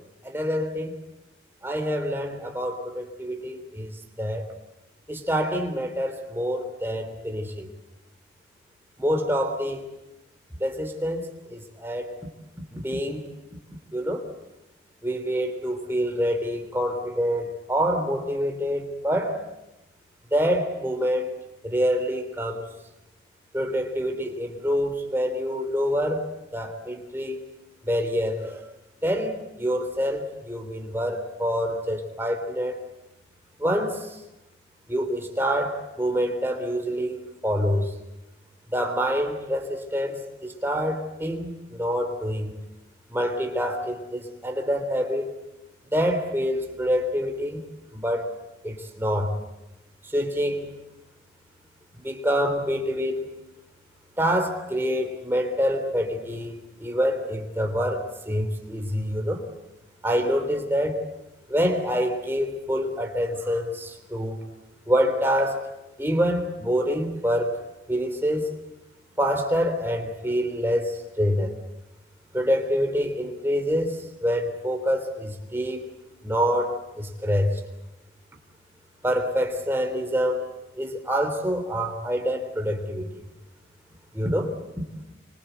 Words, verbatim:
Another thing I have learned about productivity is that starting matters more than finishing. Most of the resistance is at being, you know, we wait to feel ready, confident, or motivated, but that moment rarely comes. Productivity improves when you lower the entry barrier. Tell yourself you will work for just five minutes. Once you start, momentum usually follows. The mind resistance starting not doing. Multitasking is another habit that fails productivity, but it's not. Switching become between tasks create mental fatigue even if the work seems easy, you know. I notice that when I give full attention to one task, even boring work finishes faster and feel less draining. Productivity increases when focus is deep, not scratched. Perfectionism is also a hidden productivity, you know.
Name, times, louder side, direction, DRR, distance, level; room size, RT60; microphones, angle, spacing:
voice 1, 0.2-1.0 1.6-3.9 4.2-4.5 5.1-7.7 9.0-9.8 10.6-12.1 12.7-13.3 13.9-14.2 15.0-19.4 20.3-21.3 21.6-22.6 23.5-26.2 26.5-27.4 27.8-28.6 29.0-32.8 33.6-34.1 34.9-37.9 38.7-42.5 43.1-45.3 45.9-47.6 47.9-48.3 48.6-49.3 50.1-50.7 52.0-53.2 54.2-59.4 60.0-61.0 61.5-64.4 64.9-65.6 66.0-67.6 67.9-68.5 69.2-71.6 72.3-75.8 76.2-77.5 79.0-80.4 80.7-83.1 84.1-84.5, equal, 10° right, 3 dB, 3.4 m, -26 dB
26.0 x 25.0 x 8.1 m, 0.95 s
head